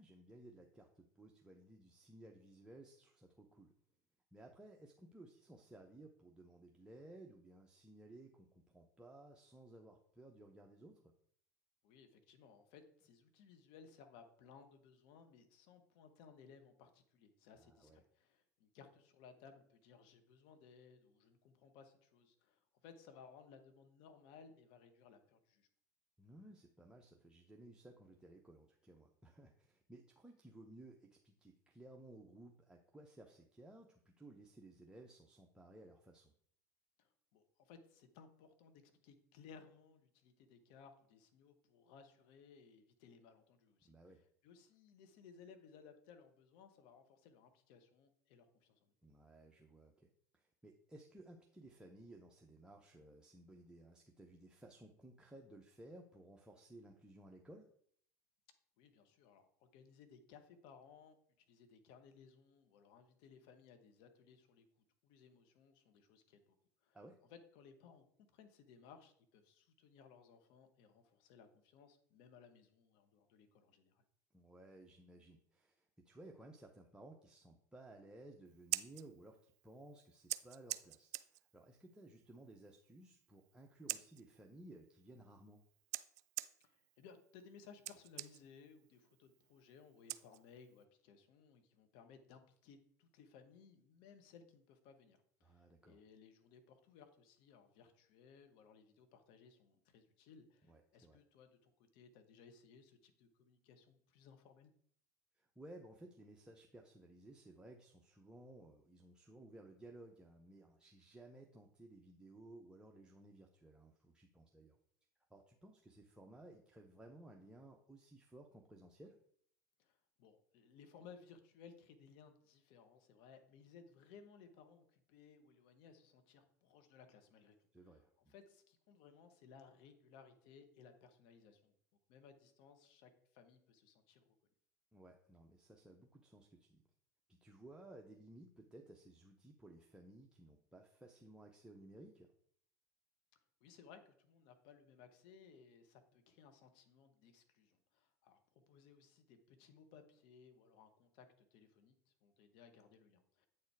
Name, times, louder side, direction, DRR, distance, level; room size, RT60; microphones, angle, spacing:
voice 1, 0.0-3.7 4.3-11.1 17.5-18.0 26.2-36.3 43.8-44.2 49.0-50.1 50.3-57.7 66.9-67.2 74.3-85.6 95.4-96.0 100.7-101.2 105.3-114.8 115.3-119.2 127.7-128.3 134.9-136.8 137.3-142.3, right 1 dB, 10° right, 0 dB, 0.9 m, -58 dB
voice 2, 11.8-25.7 37.0-43.9 44.4-48.9 58.8-61.2 61.5-64.7 65.0-66.6 66.8-67.0 67.5-74.0 86.6-104.7 119.8-127.6 127.8-127.9 128.3-131.7 132.1-134.4 143.6-153.5, left 6 dB, 60° left, 7 dB, 1.1 m, -62 dB
Scissors, 78.5-90.8, right 15 dB, 65° right, 0.4 m, -49 dB
8.3 x 4.4 x 4.7 m, 0.63 s
hypercardioid pair, 80°, 9 cm